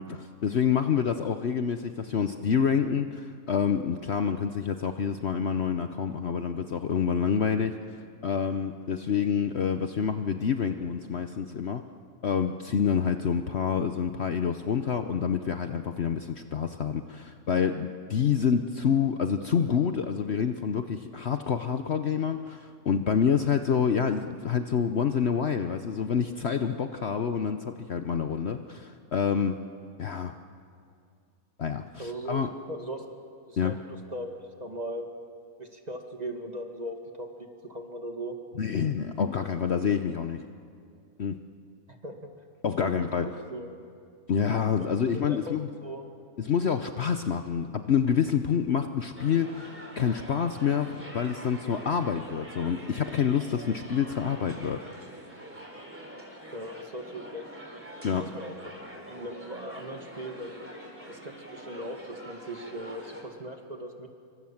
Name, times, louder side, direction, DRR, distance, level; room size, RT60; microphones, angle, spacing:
voice 1, 0.0-7.8 8.2-11.8 12.2-29.6 30.0-30.3 31.6-32.5 33.6-33.7 38.6-40.5 41.2-41.4 42.6-43.2 44.3-45.7 46.4-54.8 58.0-58.3, left 7 dB, 50° left, 8 dB, 1.0 m, -27 dB
voice 2, 32.0-33.1 33.5-35.1 35.6-38.4 41.9-42.3 42.8-43.8 44.8-46.0 56.5-57.5 58.1-58.7 59.1-60.5 61.1-64.1, right 1 dB, 25° right, 4 dB, 2.2 m, -39 dB
sound 1, 49.2-63.2, equal, 10° right, 3.5 m, -45 dB
26.5 x 24.5 x 7.3 m, 2.4 s
omnidirectional pair, 1.6 m